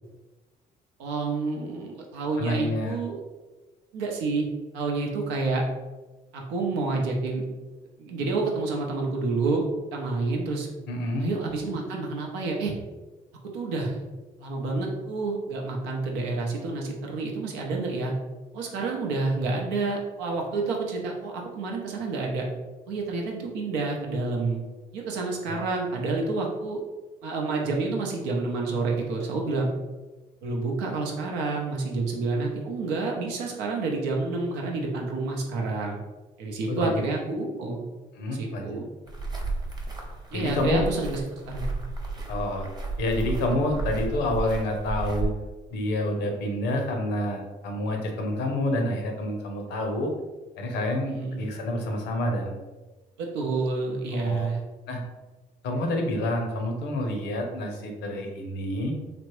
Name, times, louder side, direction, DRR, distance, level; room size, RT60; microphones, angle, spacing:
voice 1, 1.0-3.2 3.9-4.4 4.7-5.6 6.3-7.4 8.0-9.6 9.9-10.7 11.2-12.7 13.5-14.0 14.4-18.1 18.5-22.5 22.9-24.6 24.9-26.8 27.2-29.7 30.4-36.0 36.4-37.8 38.4-38.9 40.3-41.7 51.0-51.4 53.2-54.6, right 3 dB, 85° right, 0 dB, 0.6 m, -29 dB
voice 2, 2.4-3.0 10.9-11.3 25.5-25.6 36.7-37.0 38.2-38.8 40.3-40.8 42.3-42.7 43.0-45.3 45.7-50.1 50.6-52.6 54.1-54.5 54.9-55.0 55.6-58.9, left 1 dB, 75° left, 2 dB, 0.7 m, -28 dB
walking on gravel, 39.1-45.3, right 3 dB, 25° right, 0.9 m, -33 dB
3.3 x 2.0 x 3.0 m, 1.2 s
supercardioid pair, 65°, 18 cm